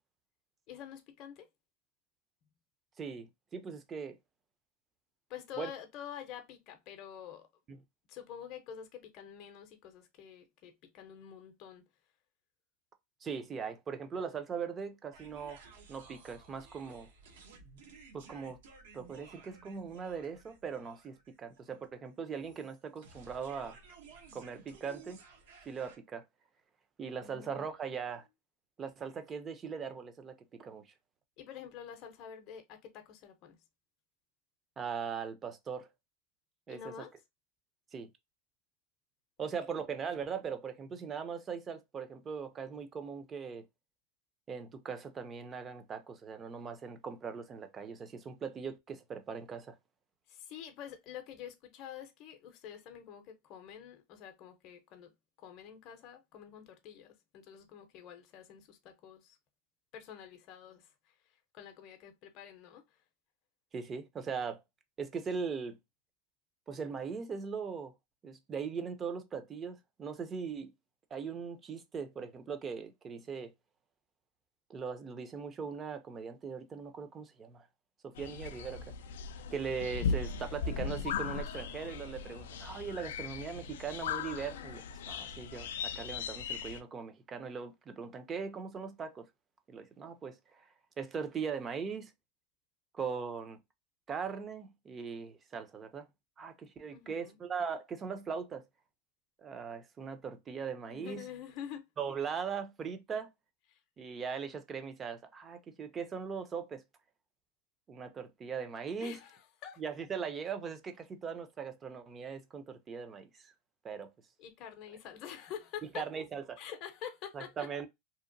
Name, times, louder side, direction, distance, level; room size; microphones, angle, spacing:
voice 1, 0.7-1.5 5.3-7.5 8.1-11.9 27.2-27.7 31.4-33.6 36.7-37.1 39.4-39.5 50.3-55.1 55.4-59.4 59.9-60.9 61.5-62.8 96.9-97.4 100.9-101.9 103.7-103.8 109.0-109.8 114.4-116.1 116.6-117.7, left 9 dB, 50° left, 0.6 m, -47 dB
voice 2, 3.0-4.2 5.5-5.7 7.7-7.8 13.2-15.6 15.9-17.1 18.1-18.6 18.9-23.8 24.3-25.2 25.7-26.2 27.0-28.2 28.8-30.3 30.6-30.8 34.8-35.9 36.7-37.1 37.9-38.1 39.4-43.6 44.5-49.8 63.7-64.6 65.0-65.8 66.7-67.9 68.2-70.7 71.1-73.5 74.7-77.6 78.0-78.9 79.5-89.3 89.7-90.6 91.0-92.1 92.9-93.6 94.1-96.1 96.4-98.6 99.4-101.3 102.0-103.3 104.0-106.8 107.9-109.2 109.8-113.5 113.8-114.1 115.9-116.6 117.3-117.9, right 6 dB, 25° right, 0.5 m, -40 dB
sound 1, 15.1-26.0, right 5 dB, 80° right, 0.8 m, -56 dB
sound 2, 78.2-86.8, left 5 dB, 85° left, 0.3 m, -38 dB
2.8 x 2.1 x 2.6 m
supercardioid pair, 120°, 0 cm